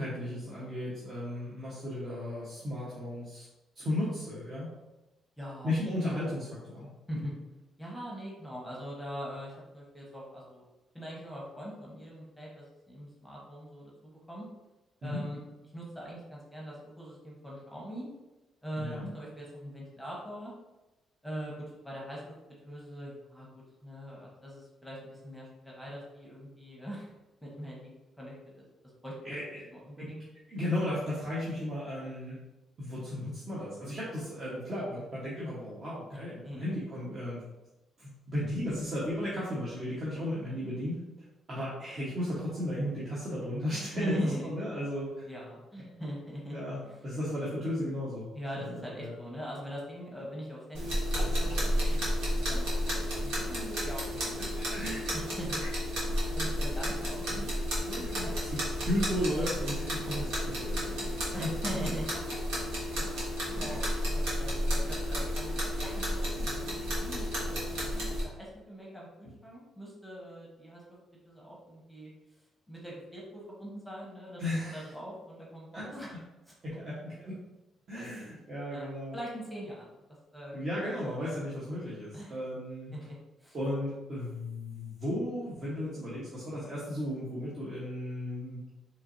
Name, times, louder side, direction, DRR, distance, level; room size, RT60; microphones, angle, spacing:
voice 1, 0.0-3.5 3.7-4.7 5.6-6.9 15.0-15.2 18.8-19.1 29.2-29.7 30.0-30.1 30.5-32.4 32.8-37.4 38.0-41.0 41.5-45.2 46.5-48.3 48.5-49.1 54.5-55.1 58.0-61.1 61.4-61.5 63.6-63.8 74.4-74.8 75.7-75.9 76.1-76.2 76.6-77.4 77.9-79.2 80.5-82.9 83.5-88.6, left 1 dB, 45° right, -8 dB, 1.1 m, -35 dB
voice 2, 5.4-5.7 7.1-7.3 7.8-10.6 10.9-14.4 15.0-15.4 15.7-18.1 18.6-20.5 21.2-22.3 22.6-27.1 27.4-27.9 28.2-28.6 29.0-29.1 29.7-30.2 36.4-36.7 43.7-44.5 45.3-46.6 46.8-47.0 48.3-54.6 55.1-55.9 56.3-57.5 57.8-58.4 61.3-62.1 62.5-62.6 62.9-63.2 63.5-70.8 71.2-72.1 72.7-76.1 76.5-76.6 77.9-78.4 78.7-79.9 80.3-80.5 82.1-82.4 82.9-83.1 83.4-83.6, equal, ahead, -4 dB, 1.0 m, -42 dB
sound 1, 50.7-68.2, equal, 90° right, 1.2 m, -32 dB
4.4 x 3.0 x 2.6 m, 1.0 s
cardioid pair, 90°, 0 cm